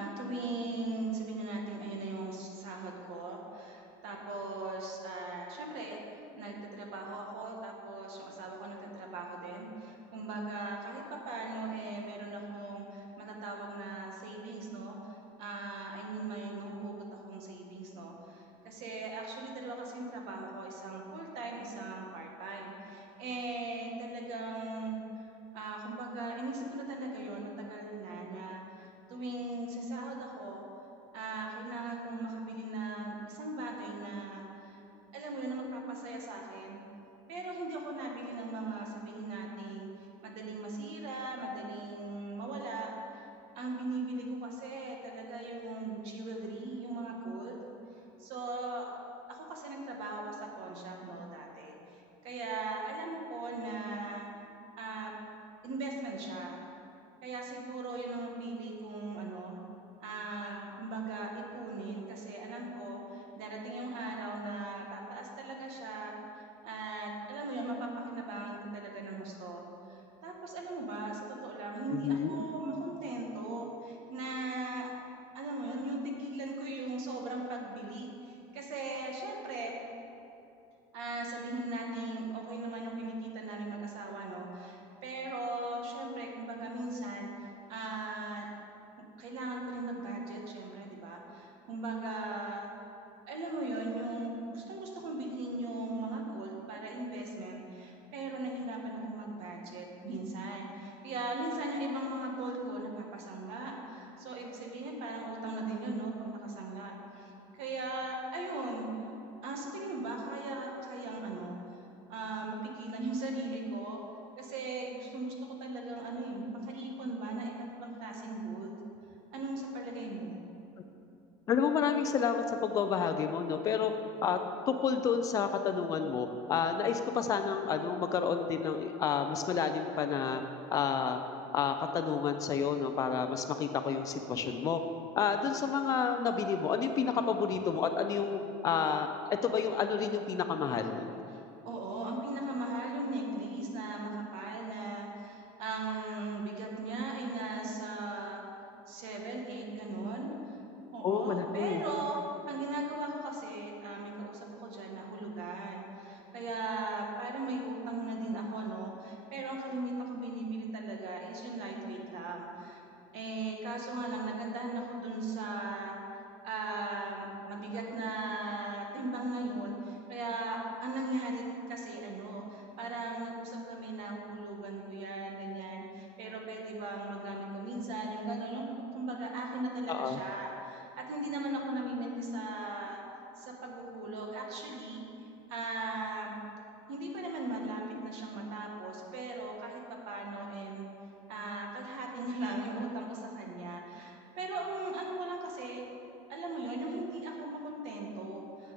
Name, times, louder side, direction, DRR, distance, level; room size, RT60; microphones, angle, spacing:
voice 1, 0.0-6.0 6.3-25.3 25.5-30.6 31.1-34.8 35.1-36.8 37.3-39.9 40.2-43.3 43.5-47.6 48.2-48.9 49.3-54.3 54.8-55.1 55.6-56.6 57.2-59.6 60.0-69.6 69.9-74.9 75.3-79.8 80.9-88.5 89.2-92.7 93.3-109.1 109.4-111.6 112.1-114.0 114.4-118.8 119.3-120.4 141.3-148.4 148.9-150.6 150.9-162.8 163.1-183.0 183.4-185.0 185.5-186.3 186.9-190.8 191.3-195.8 196.3-198.7, right 2 dB, 60° right, 1 dB, 1.7 m, -39 dB
voice 2, 71.9-72.4 121.5-123.9 124.2-124.4 124.7-130.4 130.7-131.2 131.5-134.8 135.2-141.1 151.0-151.8 179.9-180.2, left 6 dB, 30° left, 7 dB, 0.4 m, -30 dB
8.3 x 6.8 x 6.7 m, 2.8 s
cardioid pair, 165°, 12 cm